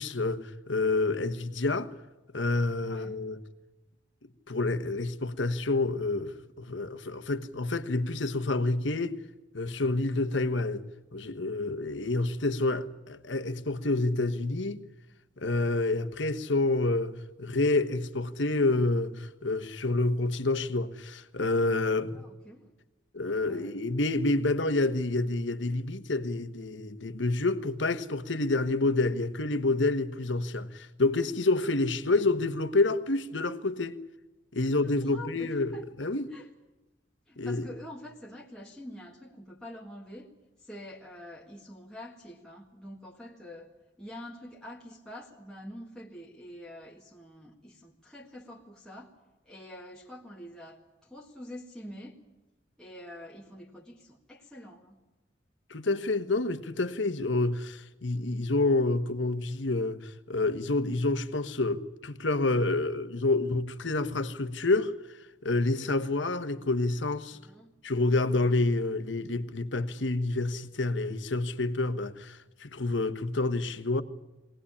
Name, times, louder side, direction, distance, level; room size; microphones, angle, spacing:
voice 1, 0.0-1.9 2.3-3.4 4.5-9.1 9.5-10.8 11.1-14.8 15.4-22.3 23.1-34.0 34.5-36.3 37.4-37.7 55.7-64.9 65.4-67.4 67.8-74.0, left 2 dB, 75° left, 1.3 m, -28 dB
voice 2, 2.8-3.2 22.1-22.7 23.4-24.0 34.8-35.9 36.3-36.5 37.3-40.3 40.6-43.7 44.0-49.1 49.4-52.2 52.8-55.0 67.2-67.7, left 1 dB, 5° left, 1.8 m, -46 dB
22.5 x 18.0 x 9.9 m
head